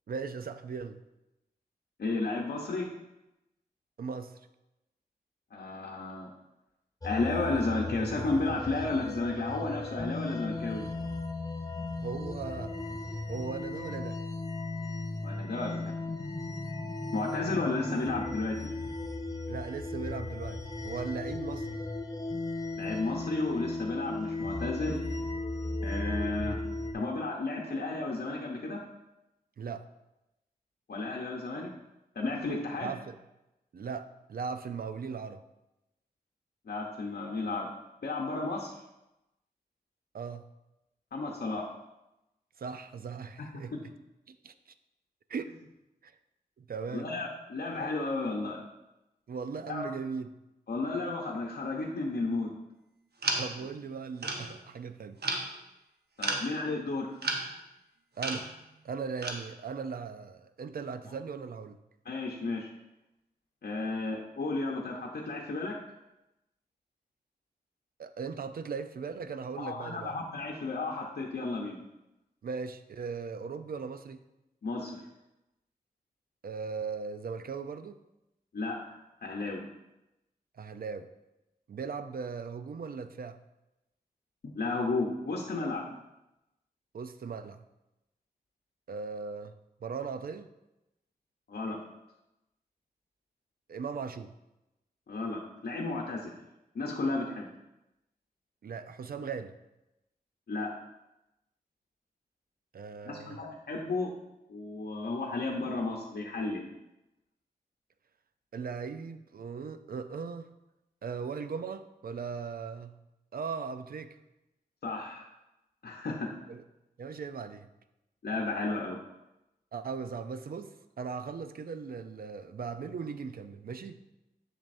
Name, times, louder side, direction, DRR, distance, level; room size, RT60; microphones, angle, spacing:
voice 1, 0.1-1.0 4.0-4.4 12.0-12.8 13.3-14.2 19.5-21.8 29.6-29.9 32.8-33.2 33.7-35.4 40.1-40.4 42.6-43.7 44.3-44.7 45.3-45.5 46.0-46.1 46.6-47.1 49.3-50.3 53.3-55.2 58.2-58.5 58.8-61.8 68.0-70.1 72.4-74.2 76.4-78.0 80.5-81.1 81.7-83.4 86.9-87.6 88.9-89.5 89.8-90.5 93.7-94.3 98.6-99.5 102.7-103.4 108.5-110.5 111.0-112.9 113.3-114.2 116.5-116.6 117.0-117.7 119.7-124.0, right 5 dB, 65° right, 10 dB, 0.5 m, -38 dB
voice 2, 2.0-2.9 5.5-6.3 7.0-10.8 15.2-15.9 17.1-18.7 22.8-25.0 25.8-26.6 26.9-28.8 30.9-31.7 32.2-32.9 36.7-37.7 38.0-38.7 41.1-41.7 43.4-43.5 46.9-48.6 49.7-49.8 50.7-52.5 56.2-57.1 62.0-62.7 63.6-65.8 69.6-71.8 74.6-75.0 78.5-79.6 84.4-85.8 91.5-91.8 95.1-96.3 96.7-97.5 100.5-100.7 103.0-104.1 104.5-106.7 114.8-115.3 115.8-116.3 118.2-119.0, left 3 dB, 70° left, -1 dB, 0.8 m, -33 dB
sound 1, 7.0-26.9, left 2 dB, 20° left, 0.6 m, -36 dB
sound 2, 53.2-53.6 54.2-54.6 55.2-55.5 56.2-56.5 57.2-57.5 58.2-58.5 59.2-59.3, right 3 dB, 80° right, 0.9 m, -32 dB
7.3 x 6.8 x 2.6 m, 0.94 s
wide cardioid pair, 80°, 16 cm